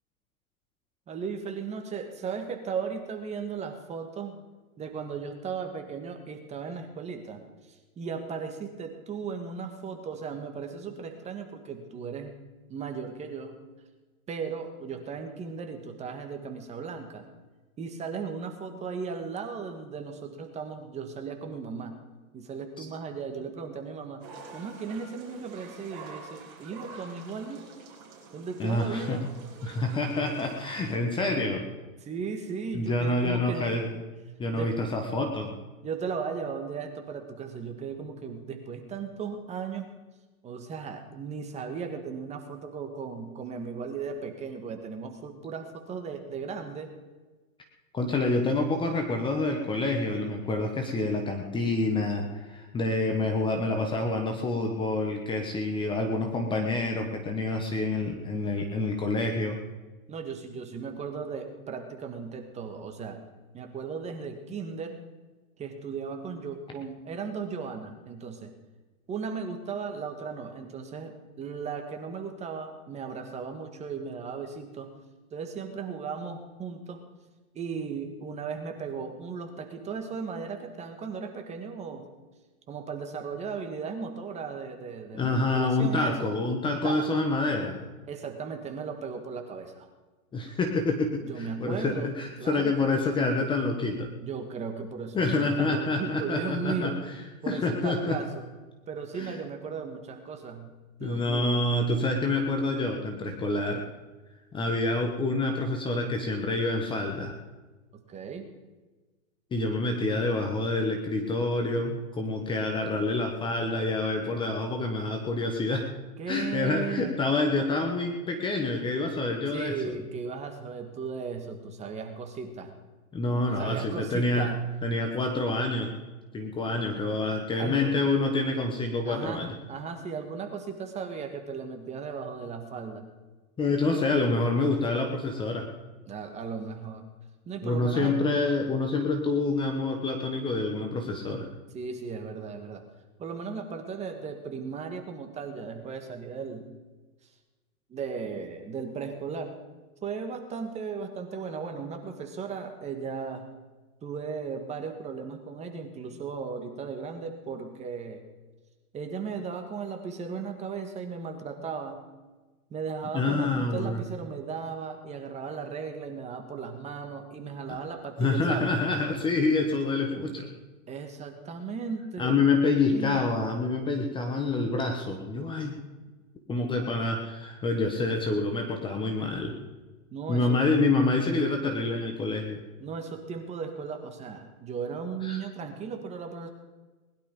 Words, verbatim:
Ali, feliz noche. ¿Sabes que estaba ahorita viendo las fotos de cuando yo estaba pequeño y estaba en la escuelita? Y apareciste tú en una foto, o sea, me parece súper extraño porque tú eres mayor que yo, pero yo estaba en kinder y tú estabas de camisa blanca. Y sales en una foto ahí al lado de donde nosotros estamos, yo salía con mi mamá. Y sales tú más allá. Yo le pregunté a mi mamá, mamá, ¿quién es ese niño que aparece ahí? Y me dice, hijo, tu amigo Ali, el de toda la vida. Ah, ¿En serio? Sí, sí, yo Yo no, quedé yo como no, que, ca- yo no he visto esa foto. yo te la voy a llevar un día esto para tu casa. Yo quedé como que después de tantos años, o sea, ni sabía que tenía una foto con, con, con mi amigo Ali de pequeño, porque tenemos fu- puras fotos de, de grande. Cónchale, yo tengo pocos recuerdos del colegio. Me acuerdo que sí, de la cantina, de me, jugaba, me la pasaba jugando fútbol, que sí, algunos compañeros que tenía así en el, en el, en el colegio. No, yo sí, yo sí me acuerdo de prácticamente todo. O sea, me acuerdo desde kinder que estudiaba con yo, con, eran dos Joanas. Entonces, una me gustaba, la otra no. Entonces, la que no me gustaba me abrazaba mucho y me daba besitos. Entonces, siempre jugábamos juntos. Y una vez me pegó un, los taquitos esos de madera que te dan cuando eres pequeño, o, como para el desarrollo de habilidades motoras, de, de de Ajá, un manipulación y taco, eso. un Un taco de esos de taco. madera. Exactamente, me lo pegó por la cabeza. Yo me Por eso- acuerdo, ¿Será que claro, por eso quedaste tan loquito? yo creo que por eso quedé tan loquito, Dios mío, por ese tacazo. Pero sí, no, yo me acuerdo de muchas cosas. No, tú sabes que me acuerdo yo, en preescolar había una profesora que siempre iba en falda Ok. y yo me metía debajo del escritorio como que a agarrarle la falda y a ver por debajo porque me daba curiosidad. Era- ¿Qué? estaba, yo estaba muy pequeño y qué iba a saber yo de eso. Sí, ¿qué ibas a saber tú de eso? Tú sabías cositas, No, tú no, sabías sí que tenía, cositas. tenía cuatro años, cinco años, que, va- que mente Algo, uno tiene con cinco o cuatro ajá, años. ajá, sí, alguna cosita sabía que te le metías debajo de la falda. Eh, no sé, a lo mejor me gustaba la profesora. A, a lo mejor. No, y por lo Uno menos en, siempre, uno siempre tuvo un amor platónico de alguna profesora. sí, sí, es verdad, es verdad. Por lo menos la parte de, de primaria como tal, ya después de salir del, de, del preescolar, fue bastante, bastante buena. Bueno, una profesora, ella, tuve varios problemas con ella, incluso ahorita de grande, porque ella me daba con el lapicero en la cabeza y me maltrataba. Me dejaba con la punta del Ah, lapicero, me daba y agarraba la regla y me daba por las manos y me jalaba la patilla, ¿sabes? sí, eso duele mucho. A mí Exactamente, me horrible. pellizcaba, a mí me pellizcaban el brazo. Yo, ay, como que para, eh, yo sé, seguro me portaba muy mal. No, Mi mamá, eso, mi mamá dice que yo era terrible en el colegio. no, esos tiempos de escuela, o sea, yo era un niño tranquilo, pero la profesora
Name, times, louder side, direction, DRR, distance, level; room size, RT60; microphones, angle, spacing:
voice 1, 1.1-4.3 4.8-7.4 7.7-12.4 12.7-13.6 14.3-17.2 17.8-21.9 22.3-24.3 24.5-27.7 28.3-29.3 32.0-33.8 34.5-34.8 35.8-39.9 40.4-46.9 60.1-63.2 63.5-65.0 65.6-68.5 69.1-74.9 75.3-77.0 77.5-82.1 82.7-86.3 86.7-87.2 88.1-89.9 91.2-92.1 92.4-92.7 94.2-97.0 97.4-98.4 98.9-100.7 101.0-101.6 107.9-108.5 116.2-117.1 119.5-122.7 123.3-124.6 126.6-126.7 127.3-128.0 129.0-133.0 133.8-134.1 136.1-137.0 137.4-138.2 141.7-142.8 143.2-146.7 147.9-149.5 150.0-153.5 154.0-158.3 158.9-162.0 162.7-168.7 170.9-173.4 176.5-177.0 180.1-180.6 182.8-186.5, right 5 dB, 15° right, 5 dB, 1.6 m, -36 dB
sound 1, 24.2-31.0, right 4 dB, 40° right, 4.9 m, -47 dB
voice 2, 28.6-29.2 29.6-31.6 32.7-33.9 34.4-35.5 47.9-59.6 85.1-87.8 90.3-94.1 95.1-96.9 97.5-98.2 99.1-99.4 101.0-103.8 104.5-107.3 109.5-115.9 116.3-119.9 123.1-124.5 124.8-125.9 126.3-129.5 133.6-135.7 137.6-141.5 163.1-164.0 168.2-170.5 172.2-175.8 176.5-179.5 180.3-182.6 185.2-185.4, left 2 dB, 10° left, 3 dB, 1.2 m, -27 dB
20.0 x 11.5 x 5.3 m, 1.2 s
hypercardioid pair, 145°, 42 cm